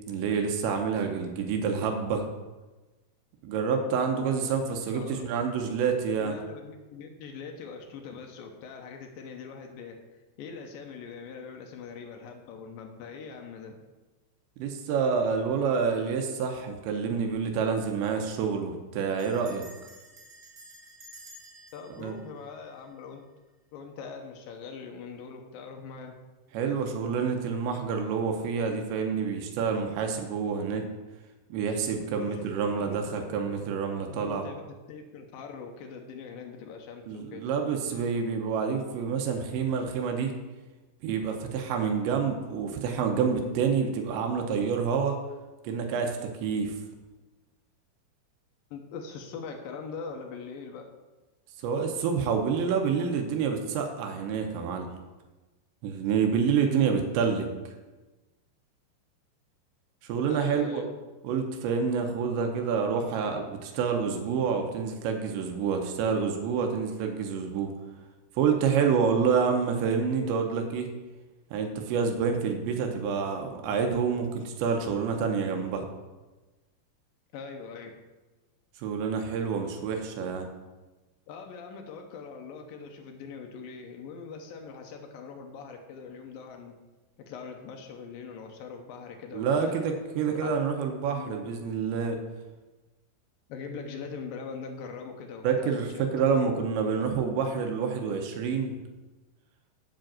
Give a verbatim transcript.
اللي هي لسه عاملها الجديدة الهبة. جربت عنده كذا سنة بس ما جبتش اه من عنده جلاتي يعني. لا، جبت جيلاتي واشتوته بس وبتاع الحاجات التانية دي الواحد بي... ايه الاسامي اللي بيعملها؟ بيعمل اسامي غريبة، الهبة والمبة، ايه يا عم ده؟ لسه الولا الياس صح مكلمني بيقول لي تعالى انزل معايا الشغل وبتاع، ايه رأيك؟ طب روح معايا يا عم، لو انت لو انت قاعد مش شغال اليومين دول وبتاع، روح معايا. حلوة شغلانة المحجر اللي هو فيها دي، فاهمني؟ بيشتغل محاسب هو هناك، بيحسب كم متر رملة دخل كم متر رملة طلع. بتبقى في الحر وكده الدنيا هناك بتبقى شمس وكده. لا بس بي- بيبقوا قاعدين في مثلا خيمة، الخيمة دي بيبقى فاتحها من جنب وفاتحها من الجنب التاني، بتبقى عاملة تيار هوا كأنك قاعد في تكييف. بس الصبح الكلام ده ولا بالليل بقى؟ سواء الصبح أو بالليل. لا بالليل الدنيا بتسقع هناك يا معلم، يعني بالليل الدنيا بتتلج. شغلنا حلو. ايوه. قلت فاهمني اخدها كده اروح. بتشتغل اسبوع وبتنزل تأجز اسبوع، تشتغل اسبوع تنزل تأجز اسبوع. فقلت حلو والله يا عم، فاهمني تقعد لك ايه يعني؟ انت في اسبوعين في البيت هتبقى قاعدهم، ممكن تشتغل شغلانة تانية جنبها. ايوه ايوه. شغلانة حلوة مش وحشة يعني. طب يا عم توكل على الله كده وشوف الدنيا بتقول ايه. المهم بس اعمل حسابك هنروح البحر كده اليوم ده، هنطلع نتمشى بالليل ونعصره في بحر كده لا وبتاع. كده كده كده هنروح البحر بإذن الله. اجيب لك جيلاتي من بلبن ده تجربه كده وبتاع فاكر عشان فاكر لما كنا بنروح البحر الواحد وعشرين.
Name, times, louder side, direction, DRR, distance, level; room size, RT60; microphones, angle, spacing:
voice 1, 0.1-2.2 3.4-6.4 14.6-19.6 22.0-22.1 26.5-30.8 31.5-34.4 37.1-40.3 41.0-45.2 45.6-46.7 51.6-54.9 55.8-57.5 60.1-60.8 61.2-67.7 68.4-70.9 71.5-75.9 78.8-80.5 89.3-92.2 95.4-98.7, right 6 dB, 85° right, 4 dB, 3.1 m, -28 dB
voice 2, 4.9-5.3 6.2-13.8 21.7-23.2 23.7-26.2 32.2-33.6 34.1-37.5 48.7-50.9 56.7-57.0 60.3-60.9 77.3-78.0 81.3-86.8 87.2-89.8 90.4-90.5 91.1-91.8 93.5-96.5, left 5 dB, 85° left, 3 dB, 2.0 m, -42 dB
Bell, 19.2-23.3, right 1 dB, 45° right, 1.5 m, -52 dB
8.0 x 5.2 x 7.4 m, 1.2 s
omnidirectional pair, 5.1 m